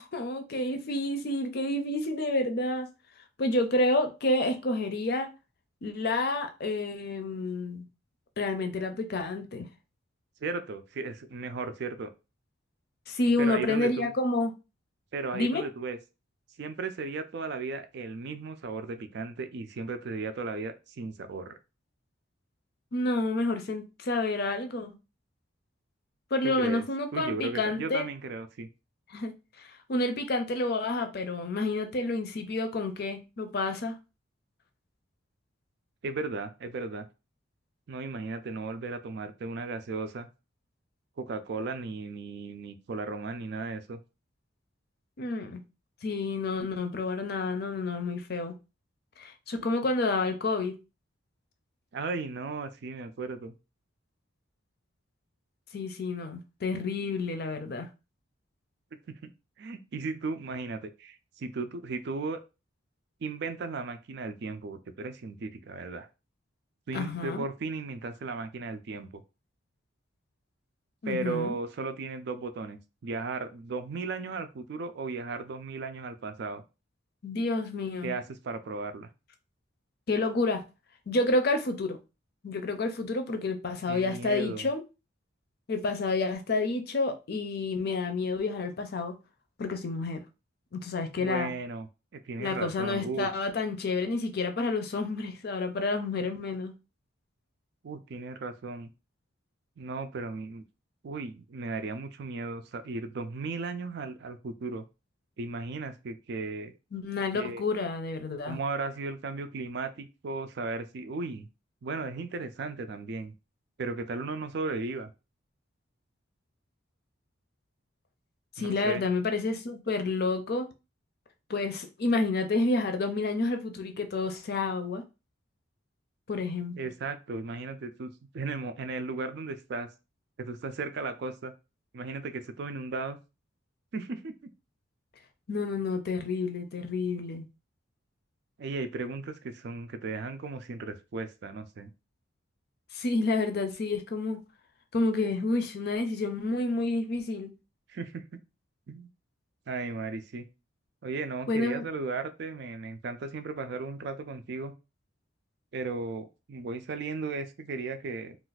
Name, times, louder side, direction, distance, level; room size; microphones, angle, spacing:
voice 1, 0.0-2.9 3.4-5.3 5.8-7.9 8.4-9.7 13.1-14.5 15.3-15.6 22.9-25.0 26.3-28.1 29.1-29.3 29.6-34.0 45.2-45.6 46.0-48.5 49.2-50.8 55.7-57.9 66.9-67.4 71.0-71.5 77.2-78.1 80.1-80.6 81.1-82.0 82.4-84.8 85.7-89.1 89.6-90.2 90.7-91.5 92.4-96.7 106.9-108.6 118.6-120.7 121.5-125.0 126.3-126.7 135.5-137.5 142.9-144.4 144.9-147.5 151.5-151.9, left 2 dB, 55° left, 0.5 m, -29 dB
voice 2, 10.4-12.1 13.4-14.1 15.1-16.0 16.6-21.6 26.4-26.8 27.1-28.7 36.0-37.1 37.9-40.3 41.2-44.0 51.9-53.6 59.2-59.3 59.6-62.4 63.2-66.1 66.9-69.2 71.1-76.6 78.0-79.1 83.9-84.7 91.2-91.9 92.1-93.3 97.8-98.9 99.8-100.6 101.0-104.8 105.4-106.8 107.3-107.6 108.5-111.5 111.8-113.3 113.8-115.1 118.6-119.1 126.8-129.9 130.4-131.5 131.9-133.2 133.9-134.3 138.6-141.9 147.9-148.4 148.9-149.1 149.7-150.5 151.0-154.7 155.7-158.4, right 3 dB, 60° right, 0.4 m, -36 dB
2.5 x 2.3 x 3.9 m
head